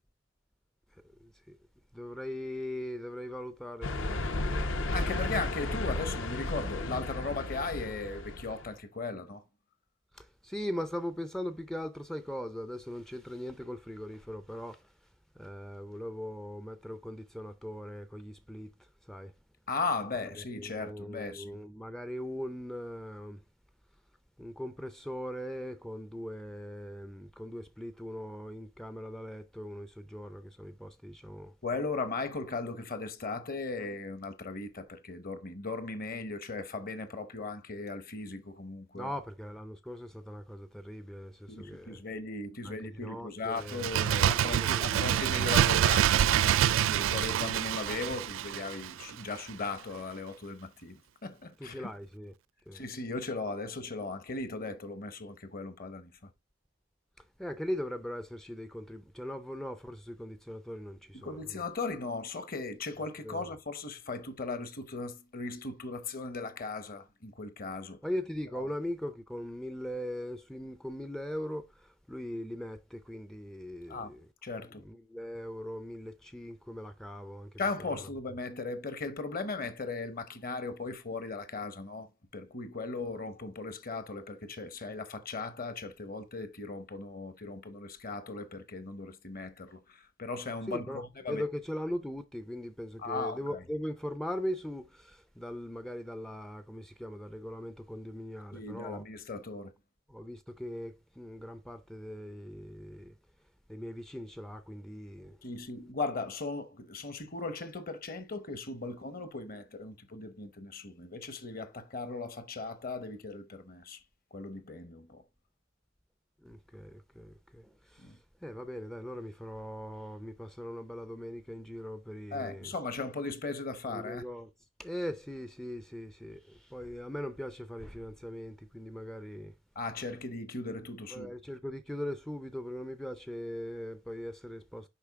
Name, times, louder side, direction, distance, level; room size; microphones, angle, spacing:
voice 1, 0.9-1.6 1.9-4.9 10.1-15.0 15.4-19.3 20.3-23.4 24.4-31.5 38.9-42.0 42.6-42.7 43.0-45.3 51.6-52.3 52.7-52.8 57.2-61.6 63.2-63.5 68.0-74.3 74.7-77.6 77.9-78.1 90.7-99.0 100.1-103.2 103.7-105.4 116.4-122.7 123.9-124.5 124.8-129.5 131.1-134.9, equal, ahead, 0.4 m, -40 dB
sound 1, 3.8-8.7, left 2 dB, 75° left, 0.9 m, -33 dB
voice 2, 4.9-9.4 19.7-21.6 31.6-39.1 41.5-51.9 52.7-56.3 61.2-68.0 68.5-68.6 73.9-74.1 74.4-74.8 77.6-82.1 82.3-91.4 93.0-93.6 98.5-99.7 105.4-114.0 114.3-115.2 118.0-118.2 122.3-124.2 129.8-131.3, left 3 dB, 45° left, 0.9 m, -37 dB
Bird, 43.7-49.2 49.5-49.6, right 10 dB, 80° right, 0.3 m, -26 dB
6.8 x 5.1 x 3.6 m
head